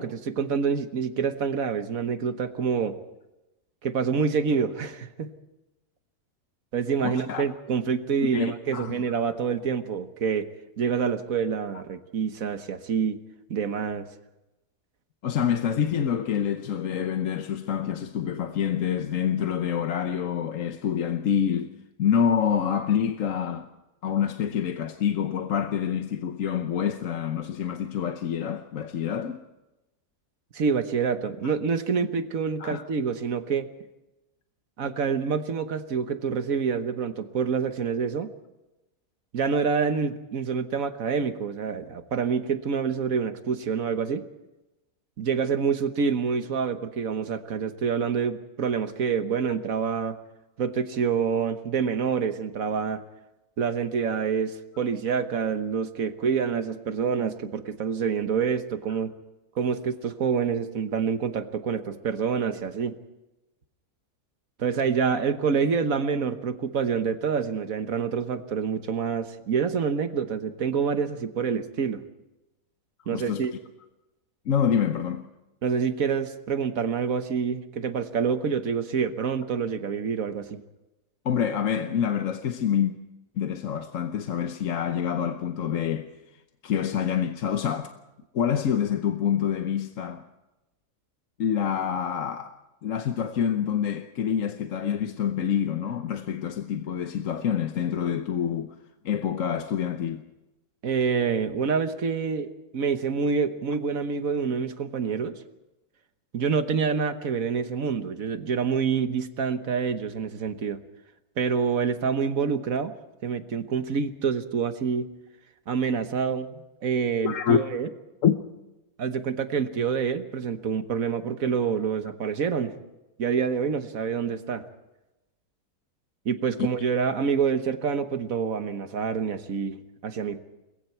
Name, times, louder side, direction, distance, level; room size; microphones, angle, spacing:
voice 1, 0.0-3.0 3.8-5.3 6.7-10.5 10.8-13.2 13.5-14.1 30.5-33.7 34.8-38.3 39.3-44.2 45.2-50.2 50.6-53.0 53.6-59.1 59.6-63.0 64.6-72.0 73.1-73.5 75.6-80.6 100.8-105.3 106.3-110.8 111.4-112.9 113.2-115.1 115.7-117.9 119.0-122.7 123.2-124.6 126.2-130.4, right 6 dB, 65° right, 1.5 m, -27 dB
voice 2, 7.0-7.4 8.3-9.0 15.2-21.7 22.0-23.7 24.0-29.4 32.6-32.8 73.1-73.4 74.5-75.3 81.2-82.9 83.4-86.1 86.6-87.9 88.3-90.2 91.4-92.6 92.8-98.7 99.0-100.2 117.2-117.6 118.2-118.4 126.6-126.7, left 8 dB, 60° left, 1.2 m, -26 dB
28.5 x 21.5 x 4.5 m
omnidirectional pair, 1.6 m